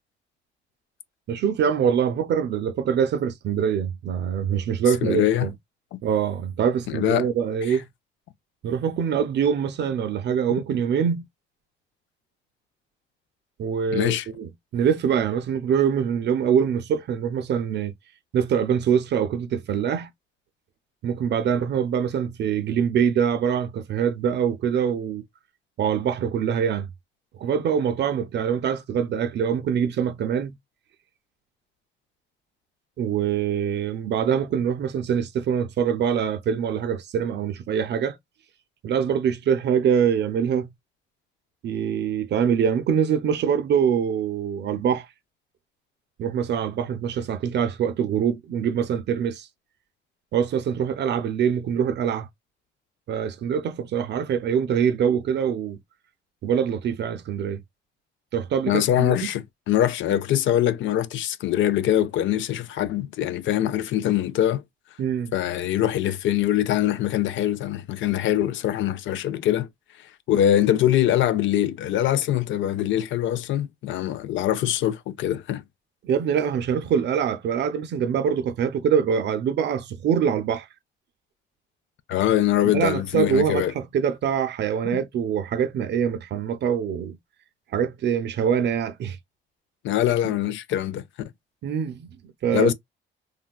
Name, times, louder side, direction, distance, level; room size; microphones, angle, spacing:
voice 1, 1.3-5.5 6.0-7.9 8.6-11.2 13.6-17.9 18.3-20.1 21.0-25.2 25.8-26.9 27.3-30.6 33.0-38.2 38.8-40.7 41.6-45.1 46.2-49.5 50.3-52.3 53.1-55.8 56.4-57.6 58.3-59.2 65.0-65.3 76.0-80.7 82.7-87.2 87.7-89.2 91.6-92.1 92.4-92.7, right 8 dB, 60° right, 0.4 m, -24 dB
voice 2, 5.0-5.5 5.9-6.0 6.9-7.3 7.7-7.8 13.9-14.3 58.7-64.6 65.3-69.7 70.3-75.6 82.1-83.7 84.9-85.0 89.8-91.1 92.5-92.7, left 12 dB, 75° left, 0.4 m, -23 dB
3.2 x 2.3 x 2.2 m
cardioid pair, 90°, 20 cm